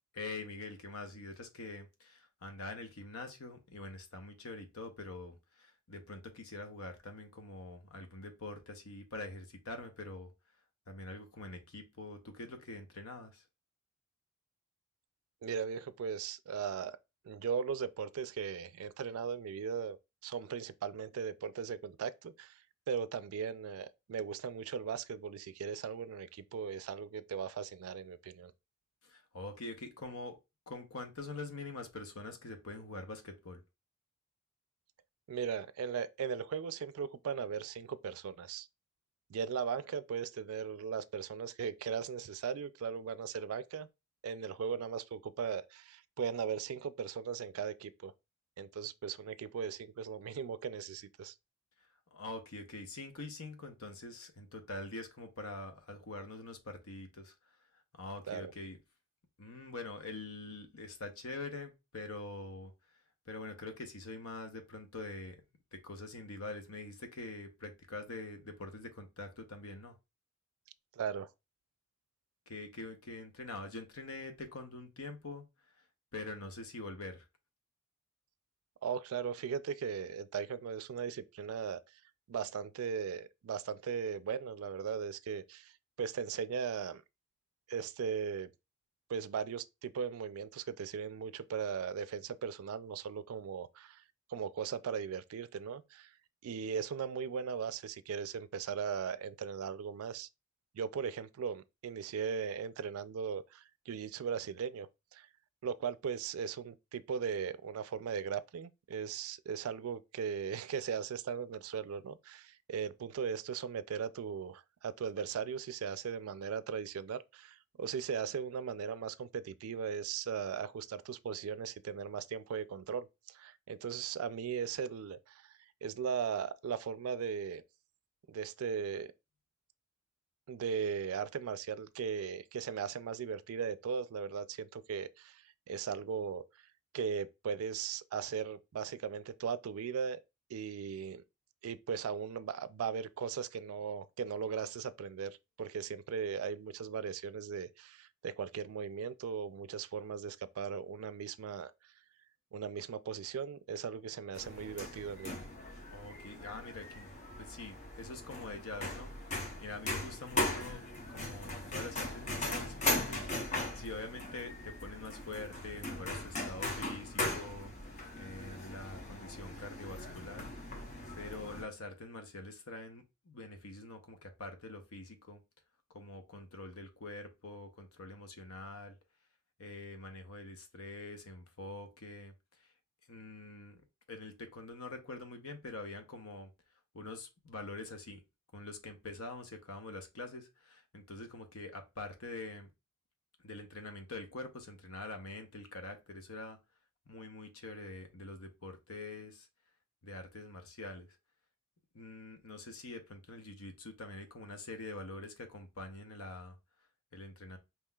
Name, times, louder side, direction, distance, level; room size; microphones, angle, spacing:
voice 1, 0.1-10.3 10.9-13.4 29.0-30.4 30.7-33.6 52.1-57.3 57.9-58.8 59.4-62.7 63.3-65.4 65.7-69.9 72.5-75.5 76.1-77.3 155.9-157.1 157.4-170.5 171.1-175.4 175.9-179.0 179.6-182.3 182.6-182.7 183.1-186.5 186.9-188.2 188.5-192.7 193.4-196.6 197.1-199.5 200.0-201.1 201.9-206.6 207.1-207.6, left 2 dB, 85° left, 0.8 m, -45 dB
voice 2, 15.4-17.0 17.2-20.0 20.2-22.6 22.9-28.5 35.3-38.7 39.3-43.9 44.2-48.1 48.6-51.3 58.3-58.5 71.0-71.3 78.8-81.8 82.3-85.7 86.0-87.0 87.7-88.5 89.1-94.0 94.3-96.1 96.4-100.3 100.7-105.3 105.6-125.5 125.8-127.6 128.3-129.1 130.5-136.4 136.9-140.2 140.5-141.2 141.6-151.7 152.5-155.3, right 7 dB, 80° right, 0.4 m, -38 dB
sound 1, 154.4-171.6, left 2 dB, 35° left, 0.9 m, -39 dB
5.5 x 2.9 x 2.3 m
head